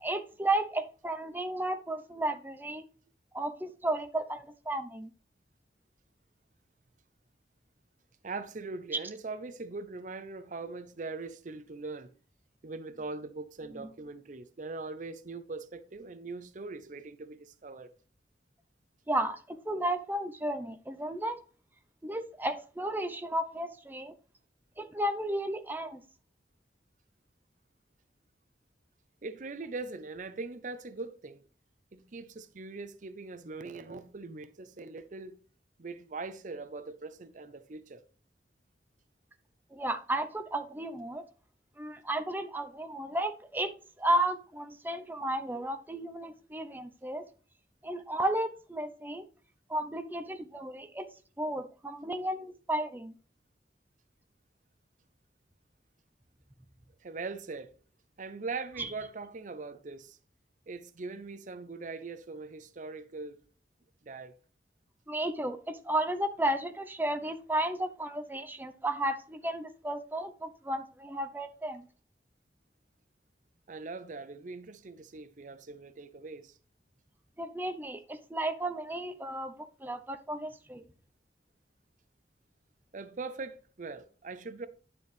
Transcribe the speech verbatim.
It's like expanding my personal library of historical understanding. Absolutely, and it's always a good reminder of how much there is still to learn. Even with all the books and documentaries, there are always new perspective and new stories waiting to be discovered. Yeah, it's a lifelong journey, isn't it? This exploration of history, it never really ends. It really doesn't, and I think that's a good thing. It keeps us curious, keeping us learning, and hopefully makes us a little bit wiser about the present and the future. Yeah, I could agree more. Mm, I couldn't agree more. Like, it's a constant reminder of the human experiences in all its messy, complicated glory. It's both humbling and inspiring. Well said. I'm glad we got talking about this. It's given me some good ideas from a historical dive. Me too. It's always a pleasure to share these kinds of conversations. Perhaps we can discuss those books once we have read them. I love that. It'll be interesting to see if we have similar takeaways. Definitely. It's like a mini uh, book club, but for history. A perfect, well, I should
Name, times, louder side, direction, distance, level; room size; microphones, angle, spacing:
voice 1, 0.0-2.8 3.3-5.1 19.1-21.4 22.0-24.1 24.8-26.0 39.7-41.2 41.8-43.7 44.0-47.2 47.8-49.2 49.7-51.1 51.4-53.1 58.8-58.9 65.1-71.9 77.4-80.8, right 1 dB, 10° right, 0.7 m, -33 dB
voice 2, 8.2-12.1 12.6-17.9 29.2-31.4 31.9-35.3 35.8-38.0 57.0-57.7 58.2-60.2 60.7-63.4 64.0-64.3 73.7-76.6 82.9-84.7, right 3 dB, 45° right, 0.6 m, -41 dB
10.5 x 6.8 x 3.3 m
head